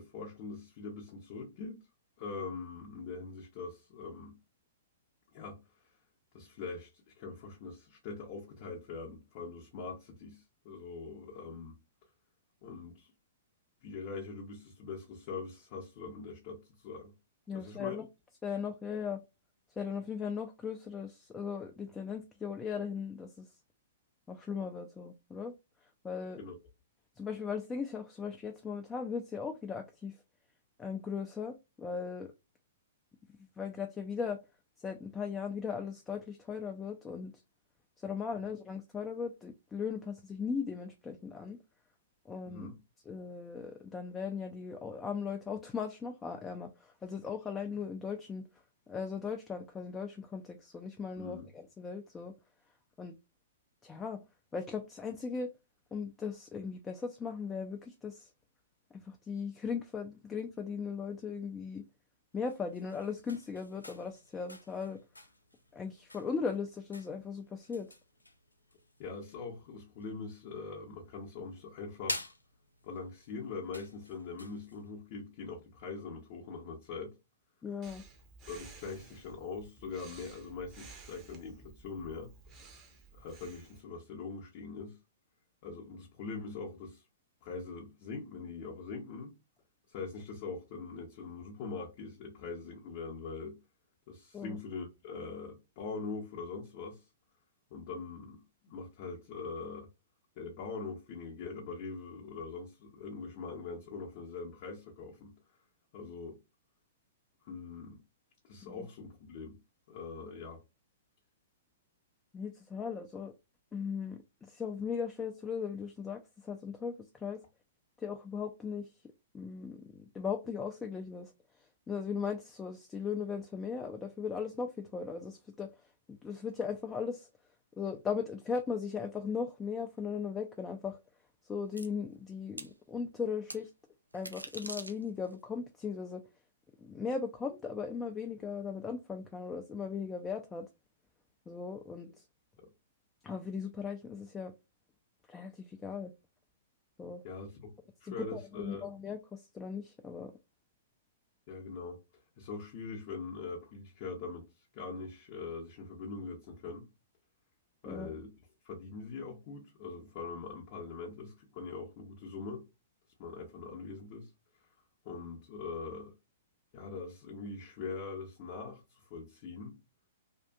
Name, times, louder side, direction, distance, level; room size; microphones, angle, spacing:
voice 1, 0.0-1.8 2.2-4.4 5.3-5.6 6.3-11.8 12.6-13.1 13.8-17.1 17.5-18.0 26.4-26.6 38.3-38.5 42.5-42.8 51.2-51.5 69.0-72.3 72.8-77.1 78.5-82.3 83.1-85.0 85.6-87.0 87.4-89.4 89.9-93.6 94.1-97.1 97.7-99.9 100.4-105.3 105.9-106.4 107.4-108.0 108.4-109.6 109.9-110.6 147.2-147.7 148.0-148.9 151.5-152.0 152.4-156.9 157.8-158.3 158.6-162.7 163.2-164.3 165.0-166.1 166.7-169.8, left 4 dB, 40° left, 0.7 m, -42 dB
voice 2, 17.5-18.1 18.4-19.2 19.8-23.5 24.3-25.5 26.0-26.4 27.2-30.2 30.8-32.3 33.4-34.4 34.8-37.4 38.0-41.6 42.3-42.7 43.1-48.5 48.9-52.3 53.0-53.1 53.8-54.2 54.5-55.5 55.9-58.3 58.9-61.8 62.3-65.0 65.7-67.9 77.6-78.0 94.3-94.6 108.7-108.9 112.3-113.3 113.7-117.4 118.0-118.9 119.3-121.3 121.9-125.7 126.1-127.3 127.8-131.0 131.4-133.7 134.1-136.2 136.8-140.7 141.5-142.2 143.2-144.5 145.3-146.1 147.0-147.2 148.0-150.3 157.8-158.1, left 6 dB, 15° left, 0.3 m, -38 dB
sound 1, 62.3-74.9, left 2 dB, 90° left, 0.5 m, -49 dB
Breathing, 77.8-83.8, right 4 dB, 25° right, 0.7 m, -54 dB
sound 2, 131.8-131.9 132.6-132.7 133.5-133.6 134.1-135.3, right 2 dB, 90° right, 0.4 m, -43 dB
2.6 x 2.4 x 2.3 m
figure-of-eight pair, 110°, 0 cm